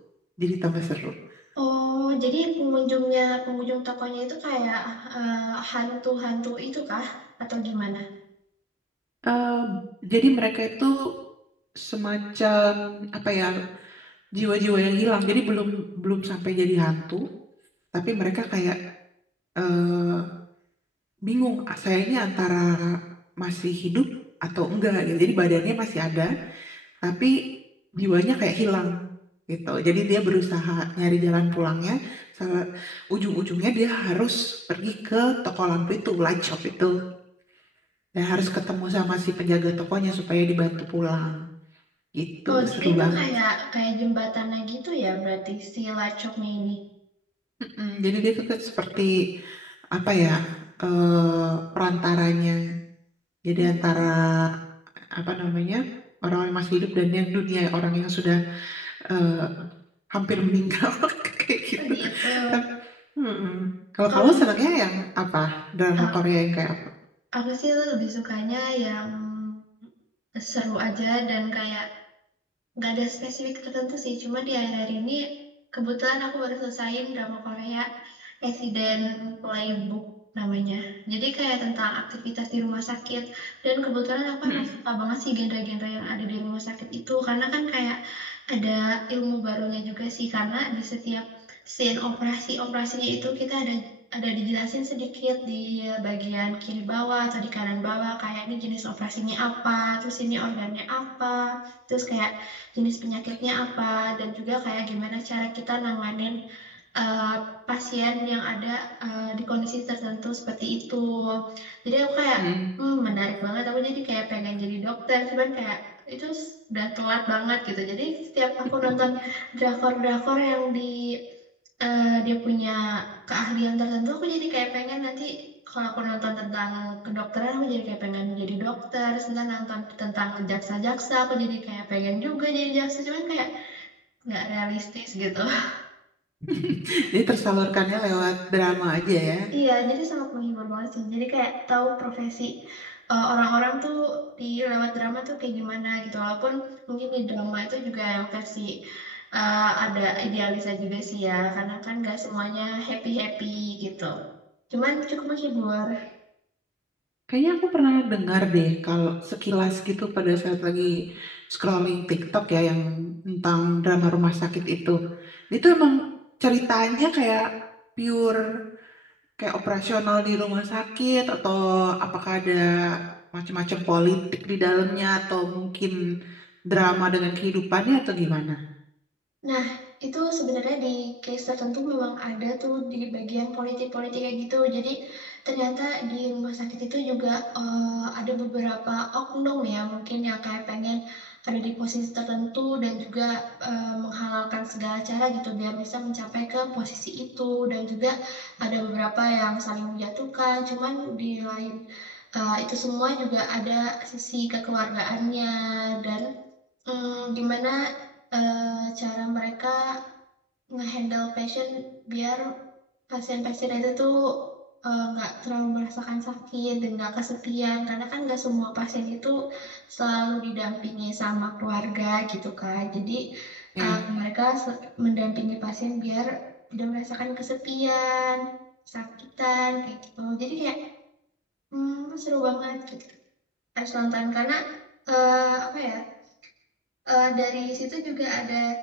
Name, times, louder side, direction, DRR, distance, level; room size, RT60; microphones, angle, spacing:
voice 1, 0.4-1.1 9.2-11.1 11.8-17.3 18.1-18.7 19.6-20.3 21.2-23.0 23.4-24.0 24.6-27.4 27.9-29.1 29.5-37.0 38.1-41.5 42.1-43.2 47.8-52.8 53.4-54.6 55.1-55.9 56.2-59.7 60.1-61.1 61.5-62.6 63.2-63.7 64.0-66.8 84.4-84.7 112.4-112.7 136.4-139.5 157.3-166.0 166.4-167.5 168.0-168.9 169.4-173.0 173.3-174.2 174.4-178.6 223.8-224.0, equal, 15° right, 1 dB, 2.2 m, -24 dB
voice 2, 1.6-7.2 7.5-8.1 42.5-46.8 53.6-54.1 61.8-62.6 64.1-64.4 66.0-66.2 67.3-69.6 70.3-71.9 72.8-75.3 75.7-80.0 80.3-101.6 101.9-112.5 112.8-115.8 116.1-121.2 121.8-125.4 125.7-133.9 134.2-135.8 137.0-137.1 139.5-146.6 146.9-154.2 154.7-156.1 179.4-206.3 206.9-207.9 208.3-210.0 210.7-212.5 213.1-214.4 214.8-226.4 226.7-228.5 228.9-229.0 229.4-230.8 231.7-233.0 233.8-234.6 235.1-236.0 237.1-238.7, right 1 dB, 70° right, 0 dB, 6.6 m, -27 dB
29.5 x 22.0 x 4.0 m, 0.74 s
head